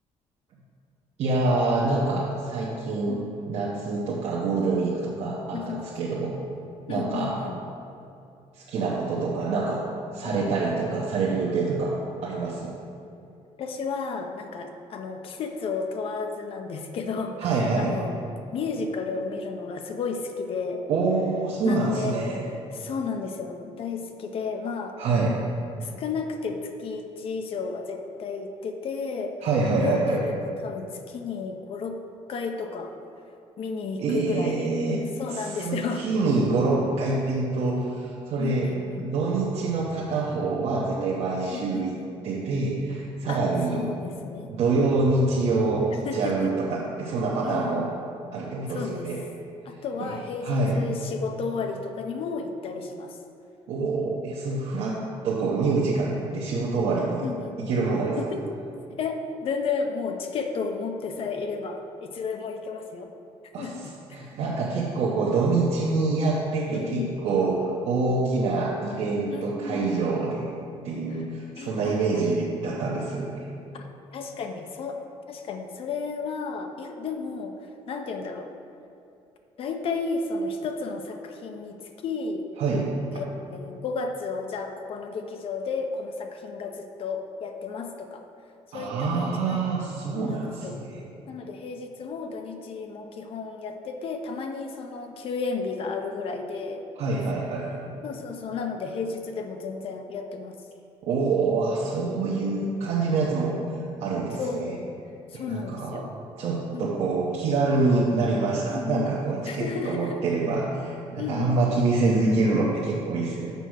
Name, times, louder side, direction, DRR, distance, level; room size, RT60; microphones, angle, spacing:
voice 1, 1.2-6.3 6.9-7.4 8.6-9.8 10.1-12.0 12.2-12.7 17.4-18.0 20.9-22.4 25.0-25.3 29.4-30.2 34.0-35.0 35.3-38.7 39.0-42.0 42.2-43.8 44.5-47.9 48.3-49.2 50.1-50.8 53.7-57.3 57.6-58.2 63.5-63.7 64.1-70.5 70.8-73.4 82.6-82.9 88.7-91.0 97.0-97.9 101.0-103.6 104.0-104.7 105.3-106.0 106.4-113.5, right 3 dB, 65° right, -5 dB, 0.9 m, -26 dB
voice 2, 5.5-5.8 6.9-7.6 10.2-10.6 13.6-20.8 21.6-22.4 22.7-25.0 25.8-29.4 29.8-32.0 32.3-32.9 33.6-34.7 35.2-36.0 38.4-39.1 41.5-42.1 43.3-43.4 43.7-44.5 46.0-46.5 47.4-47.9 48.7-49.1 49.7-53.2 57.2-57.6 58.2-58.4 59.0-63.1 63.6-64.2 66.7-67.2 69.3-70.0 71.1-71.2 71.6-72.3 73.7-73.9 74.1-77.5 77.9-78.5 79.6-82.4 83.1-88.2 88.7-89.7 90.1-90.7 91.3-96.8 98.0-100.5 104.4-104.8 105.3-106.1 106.7-107.1 108.7-109.1 109.4-110.2 111.2-111.8, left 4 dB, 50° left, 5 dB, 0.6 m, -33 dB
6.9 x 4.6 x 6.2 m, 2.7 s
cardioid pair, 150°, 12 cm